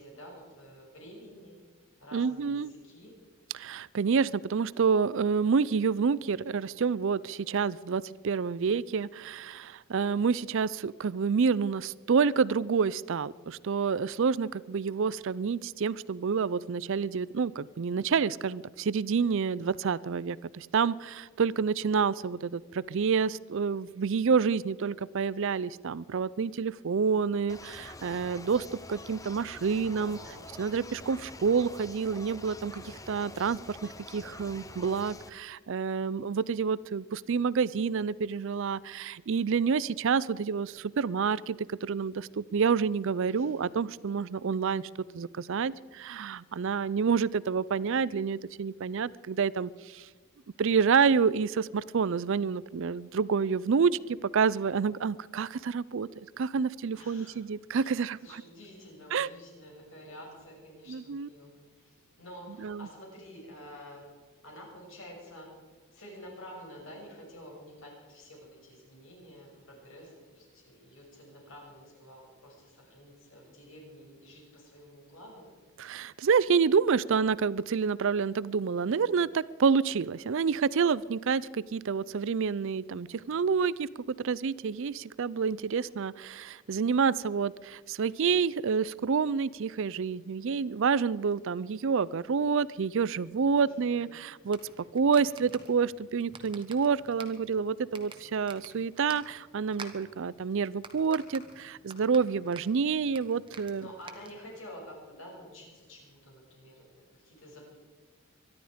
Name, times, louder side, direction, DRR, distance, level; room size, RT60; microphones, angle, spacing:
voice 1, 0.0-1.5 2.0-3.1 29.9-30.4 43.3-43.7 56.9-57.4 57.7-61.5 61.8-64.0 64.4-65.5 65.9-75.5 93.6-94.1 103.8-107.7, equal, 60° left, -1 dB, 6.2 m, -49 dB
voice 2, 2.1-2.7 3.5-30.2 30.6-44.9 45.1-50.1 50.6-58.4 59.1-59.3 60.9-61.3 62.6-62.9 75.8-83.9 84.2-94.6 94.9-103.9, right 6 dB, 55° right, 21 dB, 0.4 m, -28 dB
sound 1, 27.5-35.3, left 2 dB, 15° left, 0.7 m, -46 dB
sound 2, 94.4-104.7, right 4 dB, 20° right, 1.3 m, -50 dB
23.5 x 11.5 x 5.1 m, 1.5 s
head